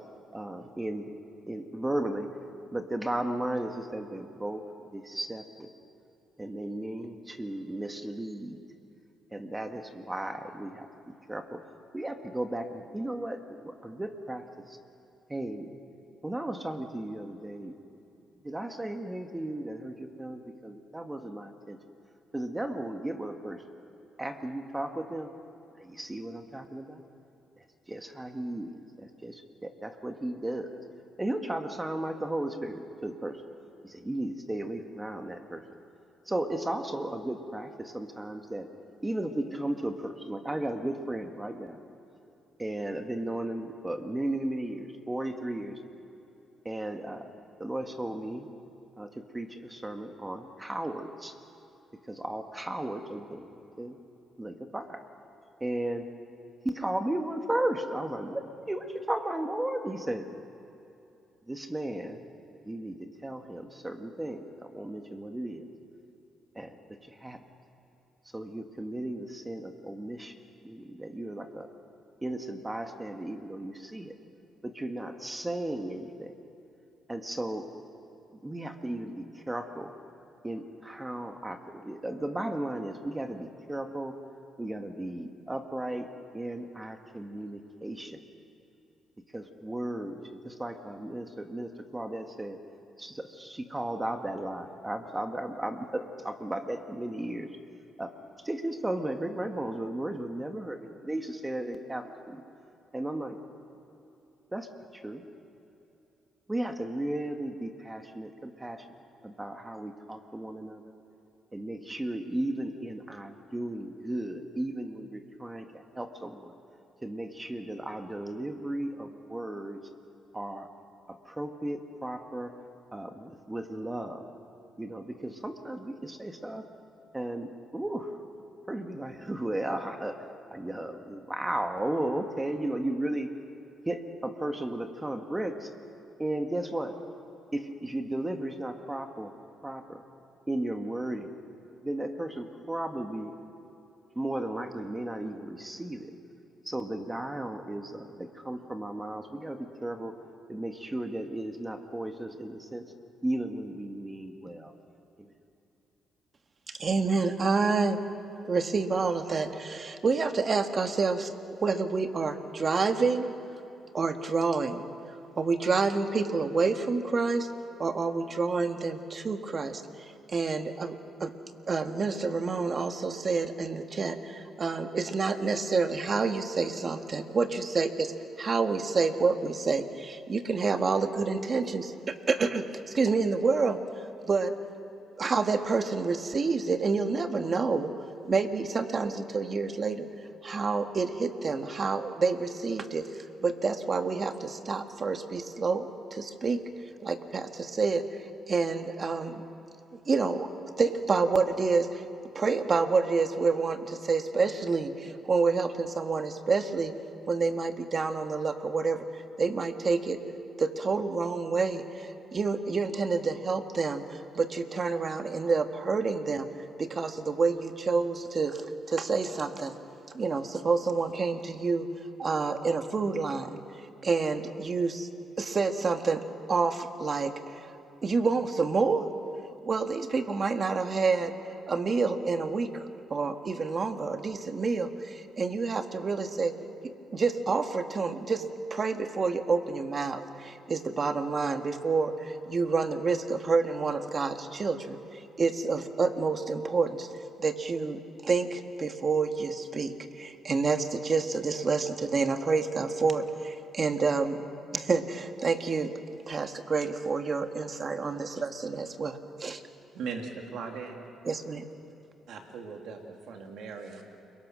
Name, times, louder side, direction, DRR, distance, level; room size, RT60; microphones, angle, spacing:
voice 1, 0.3-1.1 1.5-2.3 2.7-4.6 4.9-5.7 6.4-8.6 9.3-11.6 11.9-14.8 15.3-15.7 16.2-17.7 18.4-21.8 22.3-23.6 24.2-25.3 25.8-27.1 27.6-30.8 31.2-33.4 33.8-35.6 36.3-38.7 39.0-41.8 42.6-45.8 46.7-47.3 47.6-48.5 49.0-51.4 52.1-54.0 54.4-55.0 55.6-56.1 56.6-60.3 61.5-62.2 62.6-65.7 66.6-67.4 68.3-70.4 70.6-71.7 72.2-74.1 74.6-76.3 77.1-77.7 78.4-79.9 80.4-84.2 84.6-86.1 86.3-88.2 89.3-92.6 93.0-97.5 98.0-98.1 98.4-102.4 102.9-103.4 104.5-105.2 106.5-108.9 109.2-110.9 111.5-116.5 117.0-119.8 120.3-120.7 121.1-122.5 122.9-124.3 124.8-126.6 127.1-128.2 128.7-133.3 133.9-135.7 136.2-137.0 137.5-139.3 139.6-140.0 140.5-141.3 141.8-143.3 144.2-146.1 146.7-150.1 150.5-152.8 153.2-154.7 155.2-155.3, right 1 dB, 15° right, 5 dB, 1.6 m, -35 dB
voice 2, 156.8-158.0 158.4-163.3 163.9-164.9 165.4-167.5 167.8-171.3 171.7-178.1 178.4-183.8 184.3-184.5 185.2-187.9 188.3-190.1 190.4-193.1 193.4-196.6 197.0-198.0 198.5-199.4 200.1-200.5 200.8-202.0 202.3-206.9 207.3-209.1 209.4-210.2 210.6-216.5 216.8-219.8 220.1-221.9 222.2-223.6 224.0-225.1 225.4-226.2 226.5-227.8 228.0-229.1 229.7-231.3 231.7-236.5 236.8-238.4 238.7-247.1 247.4-254.4 254.7-255.9 256.3-259.6 261.2-261.7, right 4 dB, 40° right, 7 dB, 1.6 m, -28 dB
voice 3, 259.9-260.9 262.3-264.0, right 5 dB, 80° right, 2 dB, 2.9 m, -39 dB
30.0 x 22.5 x 6.3 m, 2.8 s
cardioid pair, 90°, 0 cm